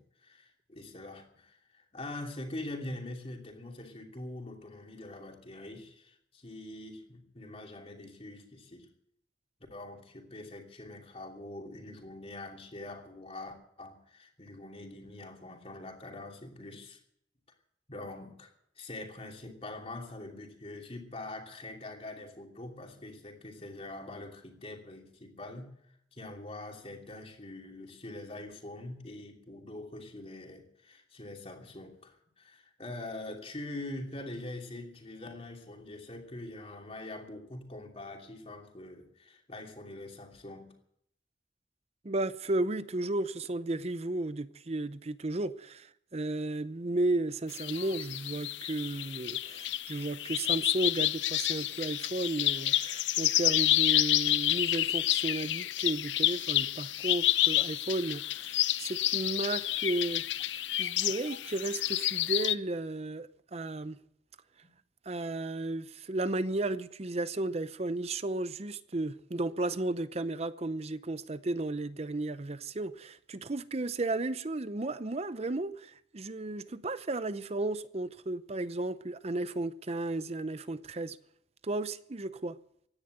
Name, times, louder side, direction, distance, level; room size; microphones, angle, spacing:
voice 1, 0.0-8.9 9.7-17.0 17.9-18.5 18.8-25.7 26.1-40.7 47.8-47.9, left 2 dB, 35° left, 2.9 m, -44 dB
voice 2, 42.0-60.2 60.8-64.0 65.1-81.2 81.6-82.6, right 2 dB, 35° right, 0.6 m, -34 dB
sound 1, 47.5-62.5, left 14 dB, 85° left, 0.6 m, -29 dB
16.5 x 10.5 x 7.9 m
head